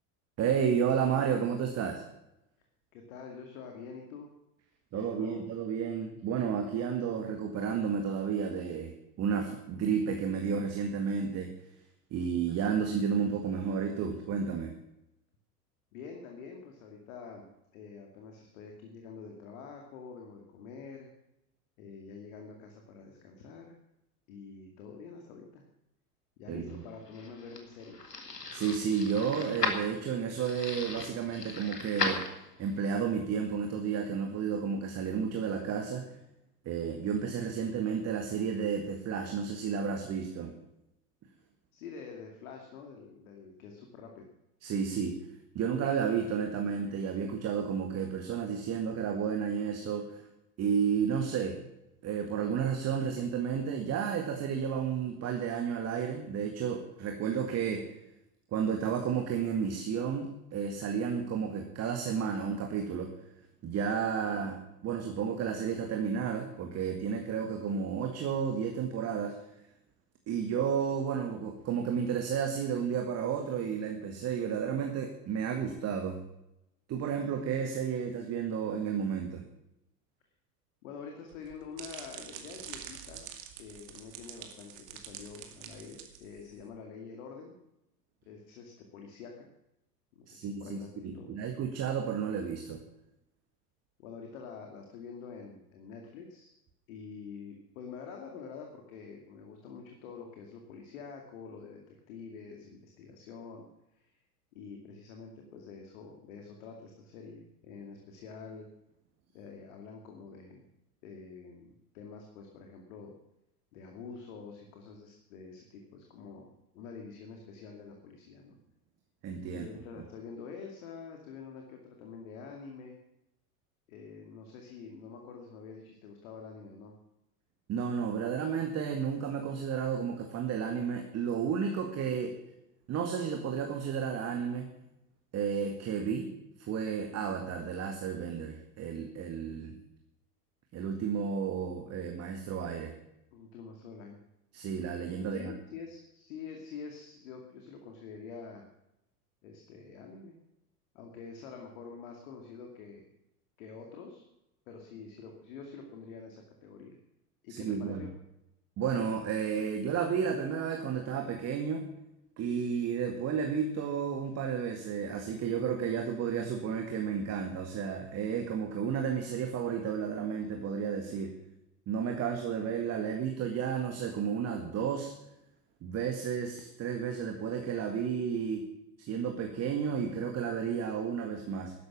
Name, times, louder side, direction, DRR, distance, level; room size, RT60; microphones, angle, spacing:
voice 1, 0.4-2.0 4.9-8.9 9.2-11.5 12.1-14.7 26.5-26.8 28.5-32.3 32.6-36.2 36.7-40.5 44.6-45.2 45.6-50.2 50.6-51.6 52.0-58.0 58.5-63.1 63.6-69.4 70.3-76.2 76.9-79.4 90.3-92.8 119.2-119.7 127.7-132.4 132.9-134.7 135.3-136.3 136.6-139.8 140.7-142.9 144.5-145.5 157.5-158.0 158.8-161.8 162.4-171.4 171.9-175.1 175.8-178.7 179.0-181.7, right 7 dB, 30° right, 5 dB, 1.8 m, -32 dB
voice 2, 2.9-4.3 4.9-5.4 15.9-21.1 21.8-23.8 24.3-25.6 26.4-28.2 41.7-44.3 64.2-64.3 80.8-83.3 83.6-87.6 88.3-89.5 90.2-91.3 94.0-96.5 96.9-101.8 102.1-103.7 103.9-104.2 104.5-108.7 109.3-110.6 111.0-113.1 113.7-118.6 119.4-122.9 123.9-127.0 143.3-144.2 145.2-148.7 149.4-150.4 150.9-153.0 153.6-154.2 154.7-156.9 157.4-158.1, left 5 dB, 55° left, 2 dB, 2.5 m, -47 dB
sound 1, 26.8-32.8, left 3 dB, 85° left, 2.2 m, -36 dB
sound 2, 81.3-86.7, right 9 dB, 50° right, 2.2 m, -46 dB
13.0 x 11.0 x 7.1 m, 0.86 s
figure-of-eight pair, 80°, 47 cm